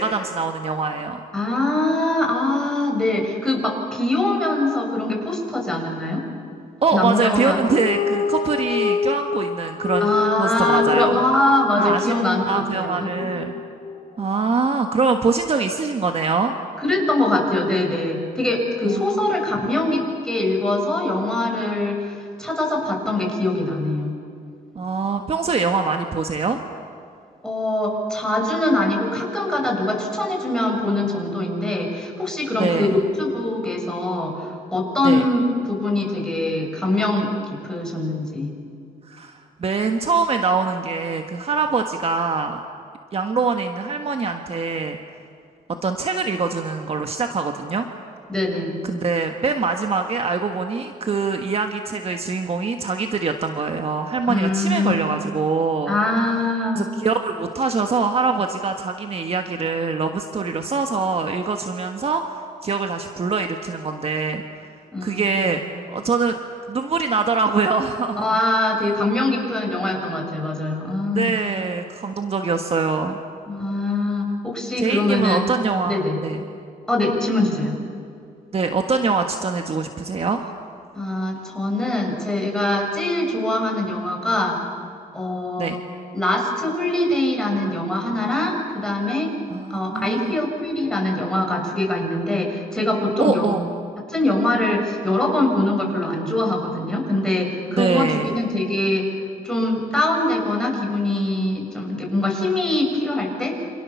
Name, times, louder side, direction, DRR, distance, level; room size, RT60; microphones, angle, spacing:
voice 1, 0.0-1.2 6.8-11.2 11.8-12.1 12.5-13.5 14.2-16.5 18.8-19.3 24.7-26.6 32.6-33.0 35.0-35.2 39.1-42.6 43.1-45.0 45.8-47.8 48.8-55.9 56.8-62.2 62.6-64.7 65.0-65.6 65.9-66.4 66.7-68.2 71.1-73.2 74.8-76.4 78.5-80.4 85.6-85.8 89.5-90.3 93.2-93.7 97.8-98.3, right 4 dB, 40° right, 5 dB, 1.5 m, -23 dB
voice 2, 1.3-6.2 6.9-7.7 10.0-13.4 16.8-24.2 27.4-37.3 37.6-38.5 48.3-48.8 54.3-55.1 55.9-56.8 64.9-65.5 68.2-71.3 73.5-75.4 75.8-76.2 76.9-77.8 80.9-84.6 85.1-85.8 86.1-89.3 89.7-93.5 94.1-99.1 99.4-103.6, left 2 dB, 5° left, 0 dB, 6.9 m, -23 dB
sound 1, 7.6-14.2, left 6 dB, 60° left, 4.6 m, -26 dB
28.5 x 27.0 x 7.2 m, 2.4 s
cardioid pair, 120°, 15 cm